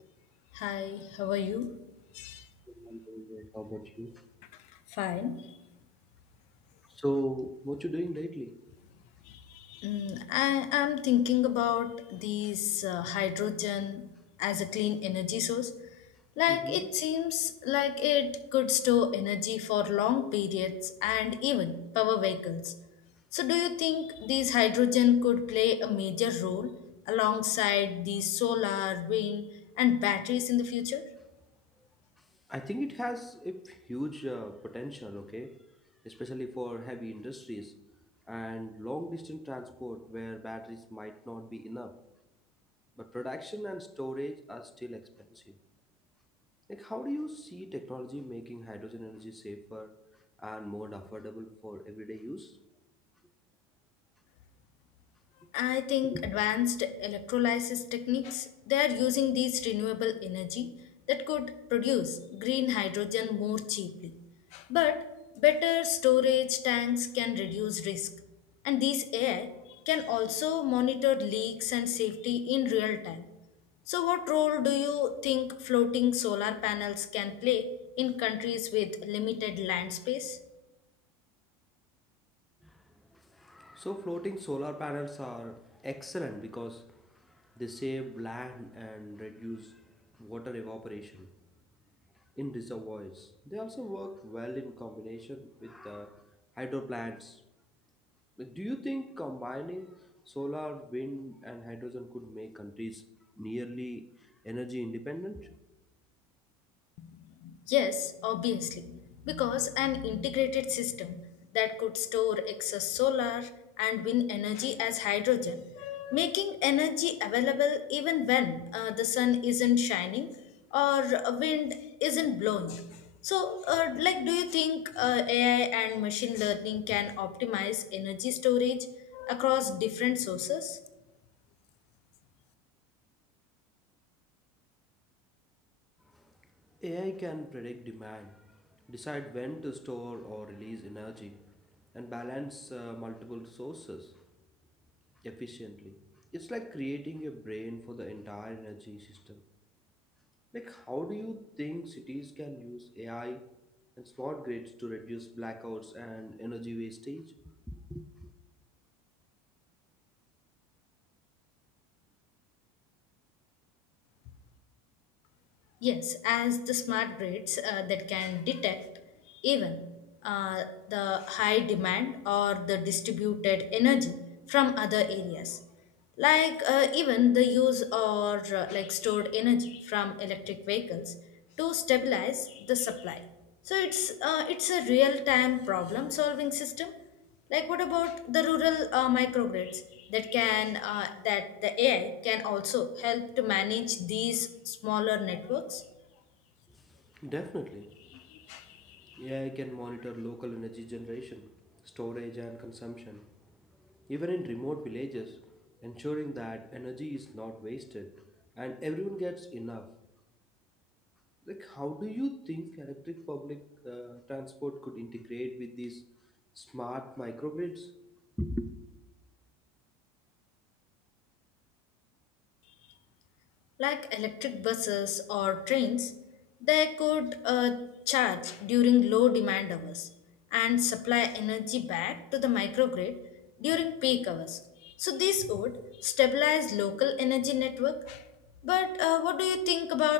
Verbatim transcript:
Hi, how are you? I'm doing great. How about you? Fine. So, what you doing lately? Mm, I am thinking about these uh, hydrogen as a clean energy source. Like Mm-hmm. it seems like it could store energy for long periods and even power vehicles. So, do you think these hydrogen could play a major role alongside these solar, wind, and batteries in the future? I think it has a huge uh, potential, okay, especially for heavy industries and long distance transport where batteries might not be enough, but production and storage are still expensive. Like, how do you see technology making hydrogen energy safer and more affordable for everyday use? I think advanced electrolysis techniques, they are using these renewable energy that could produce green hydrogen more cheaply. But better storage tanks can reduce risk. And these A I can also monitor leaks and safety in real time. So what role do you think floating solar panels can play in countries with limited land space? So floating solar panels are excellent because they save land and reduce water evaporation in reservoirs. They also work well in combination with the hydro plants. Like, do you think combining solar, wind, and hydrogen could make countries nearly energy independent? Yes, obviously, because an integrated system that could store excess solar and wind energy as hydrogen, making energy available even when uh, the sun isn't shining or wind isn't blowing. So, uh, like, do you think uh, A I and machine learning can optimize energy storage across different sources? A I can predict demand, decide when to store or release energy, and balance uh, multiple sources efficiently. It's like creating a brain for the entire energy system. Like, how do you think cities can use A I and smart grids to reduce blackouts and energy wastage? Yes, as the smart grids uh, that can detect even uh, the high demand or the distributed energy from other areas, like uh, even the use or uh, like stored energy from electric vehicles to stabilize the supply. So it's uh, it's a real time problem solving system. Like what about the rural uh, microgrids that can uh, that the A I can also help to manage these smaller networks? Definitely. A I can monitor local energy generation, storage, and consumption, even in remote villages, ensuring that energy is not wasted and everyone gets enough. Like, how do you think electric public uh, transport could integrate with these smart microgrids? Like electric buses or trains, they could uh, charge during low demand hours and supply energy back to the microgrid during peak hours. So this would stabilize local energy network. But uh, what do you think about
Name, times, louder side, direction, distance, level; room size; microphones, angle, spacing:
voice 1, 0.5-1.7 2.1-2.4 5.0-5.4 9.3-14.1 14.4-15.7 16.4-22.7 23.3-26.7 27.1-31.0 55.5-60.7 61.1-64.1 64.5-65.0 65.4-68.1 68.6-69.5 69.9-73.2 73.9-77.7 78.0-80.4 107.0-107.1 107.4-111.2 111.5-113.5 113.8-120.3 120.7-122.8 123.2-128.9 129.1-130.8 165.8-168.8 169.4-169.8 170.2-174.2 174.5-175.6 176.2-181.1 181.6-183.2 183.7-186.9 187.5-195.8 198.1-198.8 223.8-226.1 226.6-227.8 228.1-230.1 230.5-233.2 233.6-238.2 238.6-240.1, left 11 dB, 60° left, 0.7 m, -29 dB
voice 2, 2.7-4.2 6.9-8.6 16.5-16.9 32.2-35.6 36.0-37.8 38.3-42.0 43.0-45.6 46.7-50.0 50.4-52.6 56.1-56.3 82.6-82.8 83.1-89.8 90.1-91.3 92.4-96.2 96.6-97.4 98.4-103.1 103.4-105.6 136.1-136.3 136.8-141.5 141.9-144.2 145.2-146.0 146.3-149.4 150.5-153.6 154.0-157.3 157.7-158.3 196.9-198.3 199.1-201.6 201.8-203.4 203.8-205.5 205.8-208.2 208.6-209.9 211.5-216.0 216.6-217.9 218.4-218.8, equal, ahead, 0.3 m, -39 dB
10.5 x 6.4 x 3.8 m
supercardioid pair, 130°, 13 cm